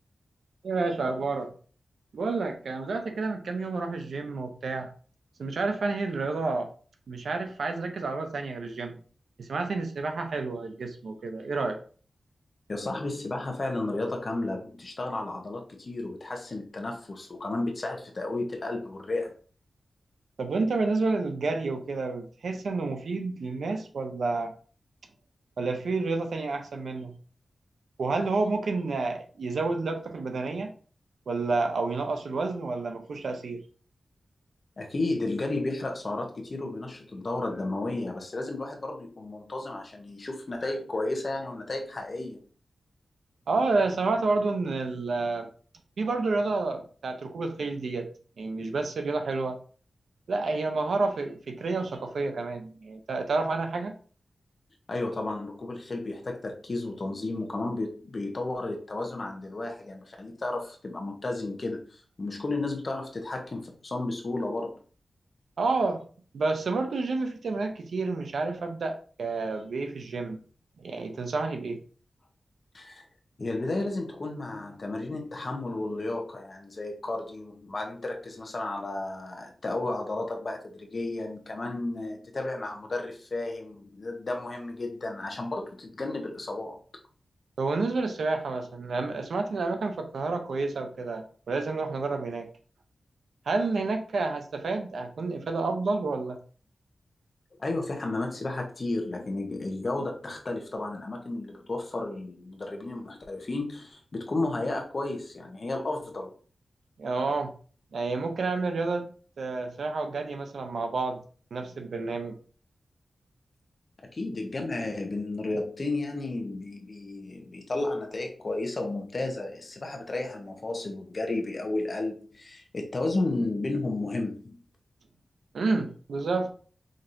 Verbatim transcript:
يا باشا أخبارك؟ بقول لك أنا بدأت كده من كام يوم أروح الجيم وبتاع، بس مش عارف أنهي الرياضة. مش عارف، عايز أركز على رياضة تانية غير الجيم. سمعت إن السباحة حلوة للجسم وكده، إيه رأيك؟ يا صاحبي، السباحة فعلا رياضة كاملة بتشتغل على عضلات كتير وبتحسن التنفس وكمان بتساعد في تقوية القلب والرئة. طب وأنت بالنسبة للجري وكده بتحس إنه مفيد للناس ولا ولا في رياضة تانية أحسن منه؟ وهل هو ممكن يزود لياقتك البدنية ولا أو ينقص الوزن ولا مفهوش تأثير؟ أكيد الجري بيحرق سعرات كتير وبينشط الدورة الدموية، بس لازم الواحد برضه يكون منتظم عشان يشوف نتائج كويسة يعني ونتائج حقيقية. اه سمعت برضو ان ال في برضو رياضة بتاعت ركوب الخيل ديت، يعني مش بس رياضة حلوة، لا هي مهارة ف- فكرية وثقافية كمان. يعني تع- تعرف عنها حاجة؟ أيوة طبعا، ركوب الخيل بيحتاج تركيز وتنظيم وكمان بي- بيطور التوازن عند الواحد، يعني بيخليك تعرف تبقى متزن كده. ومش كل الناس بتعرف تتحكم في الحصان بسهولة برضه. اه بس برضو الجيم فيه تمرينات كتير، مش عارف أبدأ آه، بإيه في الجيم. يعني تنصحني بإيه؟ هي البداية لازم تكون مع تمارين التحمل واللياقة، يعني زي الكارديو، وبعدين تركز مثلا على تقوي عضلاتك بقى تدريجيا. كمان تتابع مع مدرب فاهم، ده, ده مهم جدا عشان برضه تتجنب الإصابات. هو بالنسبة للسباحة مثلا، أنا سمعت إن الأماكن في القاهرة كويسة وكده ولازم نروح نجرب هناك. هل هناك هستفاد، هكون إفادة أفضل ولا؟ أيوة، في حمامات سباحة كتير، لكن الج- الجودة بتختلف طبعا. الأماكن اللي بتوفر المدربين المحترفين بتكون مهيئة كويس، يعني هي الأفضل. اه يعني ممكن أعمل رياضة آه، سباحة وجري مثلا مع بعض في نفس البرنامج. أكيد الجمع بين الرياضتين يعني بي بي بيطلع نتائج كويسة وممتازة. السباحة بتريح المفاصل والجري بيقوي القلب، التوازن بينهم مهم. امم بالظبط.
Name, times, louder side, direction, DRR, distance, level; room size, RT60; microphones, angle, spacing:
voice 1, 0.6-1.5 2.1-4.9 5.4-6.7 7.1-9.0 9.4-11.8 20.4-24.5 25.6-27.1 28.0-30.7 31.3-33.6 43.5-45.5 46.0-48.1 48.4-49.6 50.3-53.9 65.6-66.0 66.3-70.4 70.8-71.8 87.6-92.5 93.5-96.4 107.0-107.5 107.9-109.1 109.4-111.2 111.5-112.4 125.5-126.5, right 3 dB, 75° right, 6 dB, 0.6 m, -29 dB
voice 2, 12.7-19.3 34.8-42.4 54.9-64.7 72.7-73.1 73.4-86.8 97.6-106.3 114.1-124.6, left 2 dB, 35° left, 2 dB, 0.7 m, -33 dB
5.1 x 2.9 x 2.5 m, 0.42 s
wide cardioid pair, 165°, 0 cm